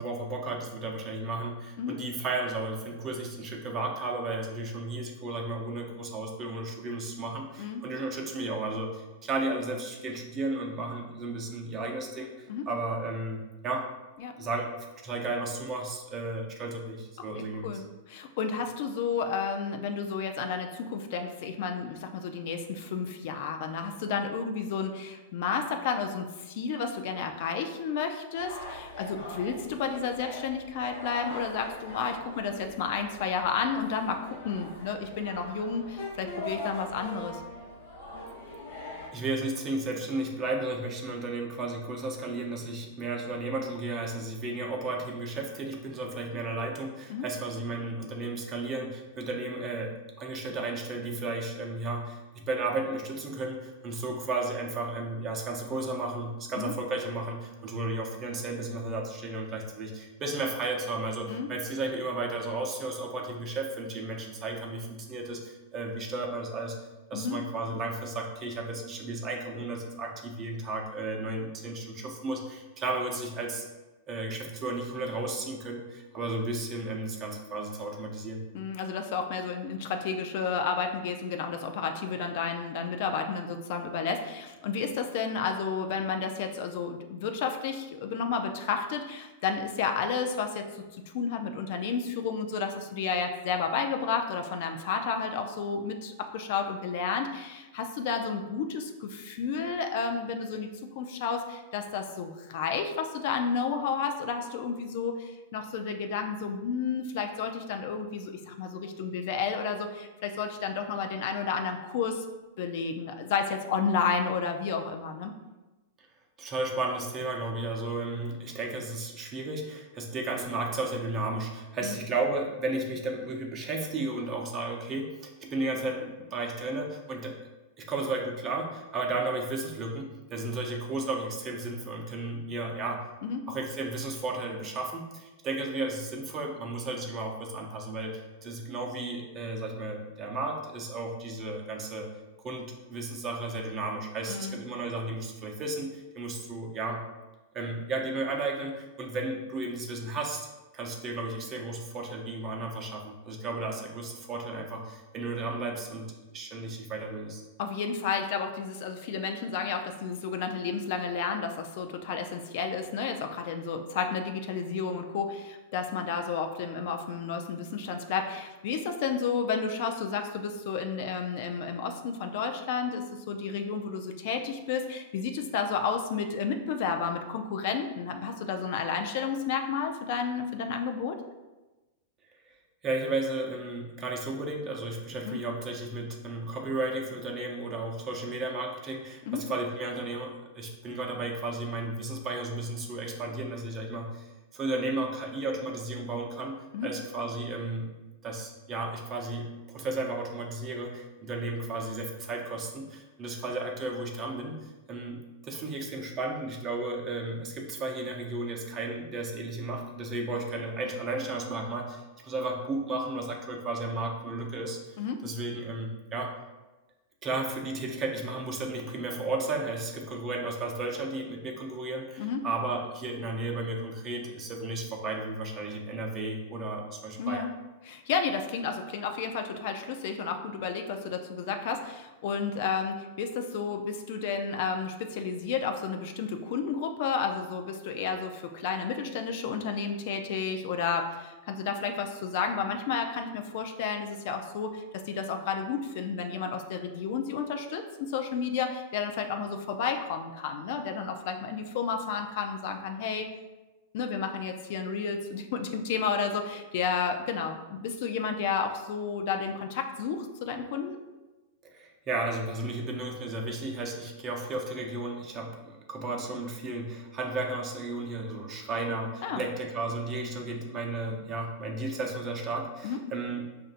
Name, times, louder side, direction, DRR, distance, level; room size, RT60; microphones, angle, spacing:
voice 1, 0.0-13.9 14.4-17.8 38.8-66.7 67.1-73.6 74.1-78.4 116.4-127.4 127.8-133.0 133.5-142.1 142.4-147.0 147.5-150.5 150.7-156.1 156.3-157.4 182.8-194.3 194.5-197.9 198.2-216.3 217.2-227.5 261.6-273.4, right 2 dB, 30° right, 1 dB, 0.7 m, -34 dB
voice 2, 17.4-37.4 47.1-47.3 56.6-56.7 61.3-61.5 67.1-67.4 78.5-100.7 101.0-112.2 112.6-115.3 121.8-122.0 133.2-133.5 144.3-144.6 157.6-181.2 185.2-185.4 189.3-189.4 196.7-196.9 215.0-215.2 222.2-222.4 227.2-227.5 227.8-253.3 253.9-261.0 269.2-269.4 272.8-273.0, left 6 dB, 60° left, 6 dB, 0.4 m, -31 dB
sound 1, 28.3-39.1, left 2 dB, 80° left, 1.1 m, -42 dB
5.2 x 2.6 x 2.5 m, 1.1 s
hypercardioid pair, 125°, 0 cm